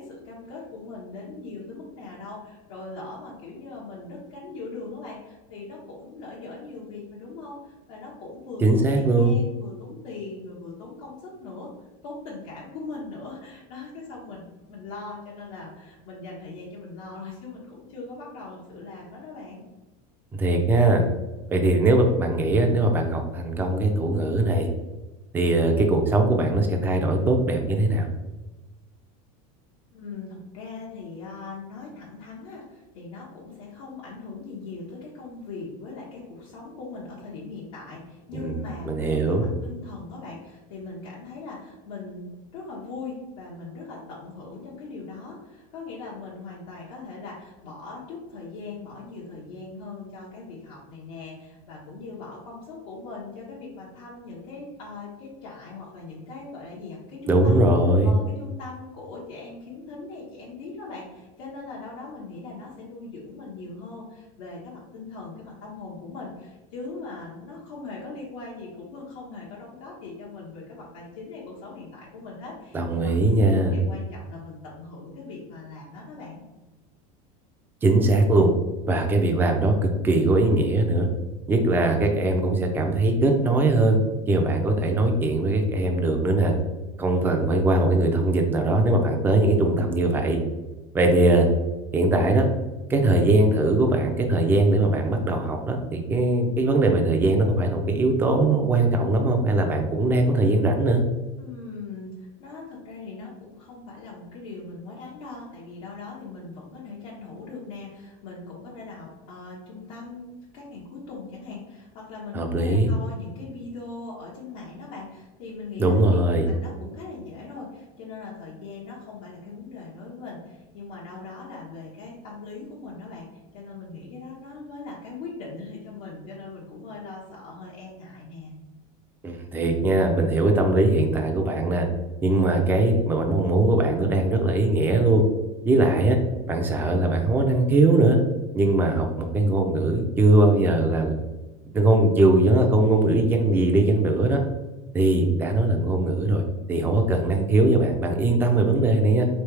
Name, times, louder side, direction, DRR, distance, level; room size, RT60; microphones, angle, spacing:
voice 1, 0.0-11.7 12.0-19.6 29.9-57.7 58.0-76.4 101.4-123.3 123.5-128.6, left 3 dB, 80° left, -5 dB, 1.1 m, -40 dB
voice 2, 8.6-9.4 20.3-21.0 21.5-24.7 25.3-28.1 38.3-38.5 38.9-39.5 57.3-58.2 72.7-73.7 77.8-78.5 78.9-81.1 81.5-84.0 84.3-86.5 87.0-90.4 90.9-91.5 91.9-92.5 92.9-101.0 112.3-112.9 115.8-116.5 129.2-131.9 132.2-135.2 135.6-136.2 136.5-138.2 138.5-141.1 141.7-144.4 144.9-146.4 146.7-149.2, right 2 dB, 10° right, 3 dB, 0.5 m, -21 dB
3.4 x 2.8 x 4.6 m, 1.1 s
supercardioid pair, 155°, 18 cm